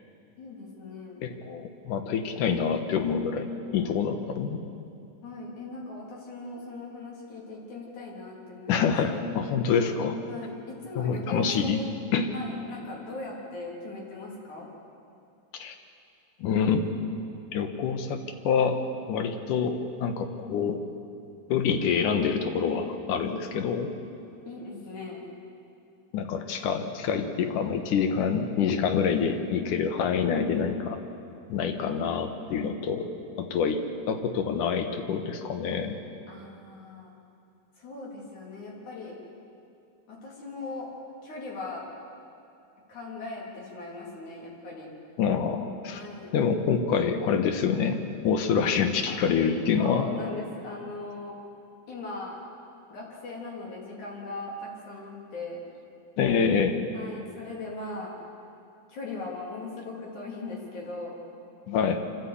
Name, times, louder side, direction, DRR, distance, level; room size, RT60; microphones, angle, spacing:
voice 1, 0.4-1.2 5.2-9.2 10.3-11.9 12.3-14.7 24.4-25.2 36.3-37.1 37.8-39.2 40.1-40.9 41.2-41.8 42.9-44.9 45.9-46.4 49.1-49.2 49.8-51.4 51.9-52.4 52.9-55.6 56.9-58.1 58.9-61.2, left 3 dB, 70° left, -3 dB, 4.8 m, -39 dB
voice 2, 1.2-4.6 8.7-10.2 11.0-11.8 12.1-12.3 15.6-15.8 16.4-17.0 17.5-20.8 21.5-23.9 26.1-31.0 31.5-33.1 33.4-33.8 34.1-36.0 45.2-46.0 46.3-48.0 48.2-50.0 56.2-56.8 61.7-62.0, left 6 dB, 90° left, 7 dB, 2.8 m, -26 dB
25.5 x 14.5 x 8.4 m, 2.6 s
omnidirectional pair, 3.6 m